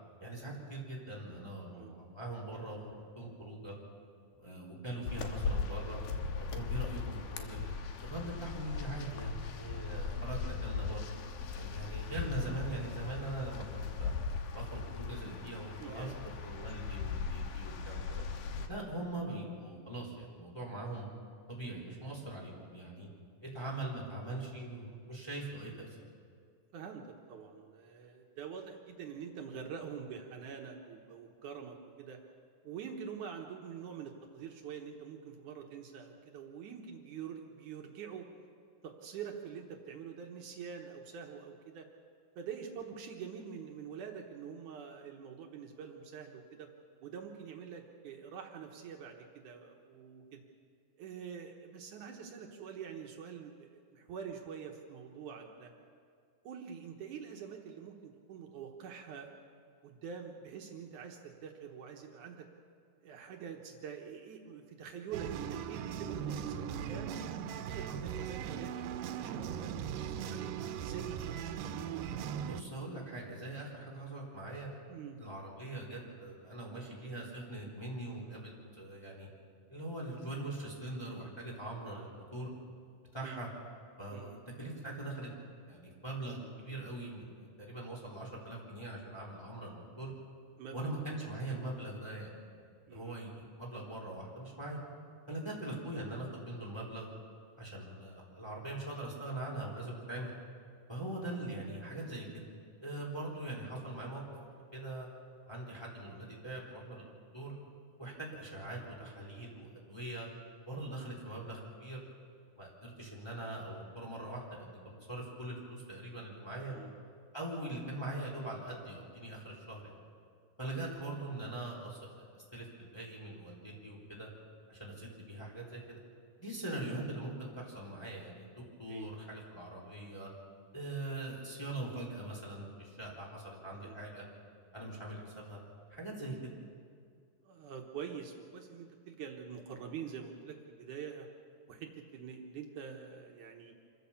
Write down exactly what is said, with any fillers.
يعني ساعات كتير جدًا أنا معاهم برّه وخرجتهم خروجة آآ وكلوا فيها مثلًا برّه، باقول لهم: "إيه رأيكم في الفندق؟" الرد بتاعهم مش عادي يعني آآ خرجنا كلنا برّه، يعني غيرنا زمان يعني زمان أنا لمّا كنت باخرج خروجة زي دي أو أفطر والدي ووالدتي والكلام ده، لأ هم بيبقوا خلاص يعني الموضوع معاهم طبيعي مش مأثّر عليهم، يعني اتعمل ما اتعملش مش شايف له أي تأثير. فهمتك طبعًا، آآ، ده واضح جدًا إن أنت مغرّقهم بحنانك وب وبكرمك وكده، ويمكن هُم عندهم نوع من التقدير شوية إن أنت ممكن في مرّة تنسى أو كده، ويمكن بير بيرجعوا تقصيرك في اللي أنت بتعمله ده لنسيان أو سهو أو كده، فده ش برضك شيء جميل من من ولادك إن هُم الموضوع بالنسبة لهم سهل وكده، وده ممكن يعمل لك راحة نفسية بعد كده وكده. آآ، بس أنا عايز أسألك سؤال يعني سؤال محوري شوية في موضوعك ده. قُل لي أنت إيه الأزمات اللي ممكن تكون متوقعها قدّام، بحيث إن أنت عايز تدّخر وعايز يبقى عندك آآ حاجة تست إيه إيه في تخيلك كده، إيه اللي ممكن يحصل قدّام زي بُص هاقول لك حاجة، زي آخر حاجة حصلت معايا، إمم، العربية جات أنا وماشي بيها سخنت منّي وجابت يعني اللي هو ال اللي هو الوش سلندر واحتاجت عَمْرة للموتور بتاعها، آه، فالتكاليف بتاعتها دخلت يعني في مبلغ كبير أوي م تقريبًا وصل لعشرة آلاف جنيه عشان أعمل عَمْرة للموتور، وأنا مبلغ ما كانش معايا المبلغ ده يعني، اللي هو اهم، ي مبلغ مرّة واحدة مش معايا، فلجأت لأخويا إن أنا آخُد منّه المبلغ عشان العربية مش هاقدر أستغنى عنها ولازم تتعمل. فهو ده ال يعني حاجات زي كده. آآ برضه يعني حصل معايا موقف قبل كده، عندي حد من ولادي تعب ورُحنا للدكتور واحتاج أشعّات وتحاليل وأدوية، برضه دخلت في مبلغ كبير، ما قدرتش إن أنا أوفّره مرّة واحدة لإني كنت صارف كل الفلوس تقريبًا اللي معايا، إمم، أو اللي كان معايا يا دوب على القد يقضّيني آخر الشهر يعني. فلجأت برضه إن أنا أص أستلف الباقي من والدتي وكده، عشان أسِد بيها حاجات زي كده. دي السيناريوهات اللي ممكن تحصل معايا يعني، دكتور، أيوه، حاجة في العربية، آآ، صيانة مفاجأة مثلًا في الشقة، حصلت عندي حاجة أنا مش عامل حسابها، حاجات زي كده. آه كويس، وكويس إن أنت بتلجأ للمقربين زي ما قُلت لك في البداية، وحتّة إن إن أنت يعني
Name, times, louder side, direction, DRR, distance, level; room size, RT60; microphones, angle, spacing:
voice 1, 0.2-2.8 3.2-3.7 4.4-6.0 6.4-11.0 11.6-14.1 14.5-18.2 18.7-21.1 21.5-23.1 23.4-26.0 72.5-74.7 75.2-79.3 79.7-82.5 83.1-83.5 84.0-85.3 85.7-90.1 90.7-92.3 92.9-94.8 95.3-97.1 97.6-100.3 100.9-102.4 102.8-105.1 105.5-107.1 107.3-107.6 108.0-110.3 110.6-112.0 112.6-116.7 117.3-120.0 120.6-124.3 124.7-126.0 126.4-128.5 128.8-130.3 130.7-134.2 134.7-135.6 135.9-136.5, right 1 dB, 10° left, -4 dB, 3.4 m, -42 dB
sound 1, 5.1-18.7, left 5 dB, 85° left, 2.9 m, -38 dB
voice 2, 15.8-16.2 26.7-32.2 32.6-38.3 38.8-41.9 42.4-46.7 47.0-50.4 51.0-55.7 56.4-59.3 59.8-62.5 63.0-67.2 67.6-69.7 70.0-70.5 70.8-71.5 74.9-75.2 83.2-83.4 84.1-84.4 90.6-90.9 92.9-93.2 116.6-116.9 128.9-129.1 133.7-134.1 137.4-141.3 141.7-143.7, right 7 dB, 70° right, 2 dB, 2.6 m, -46 dB
sound 2, 65.1-72.6, right 8 dB, 90° right, 2.4 m, -39 dB
26.5 x 14.5 x 7.2 m, 2.3 s
omnidirectional pair, 3.8 m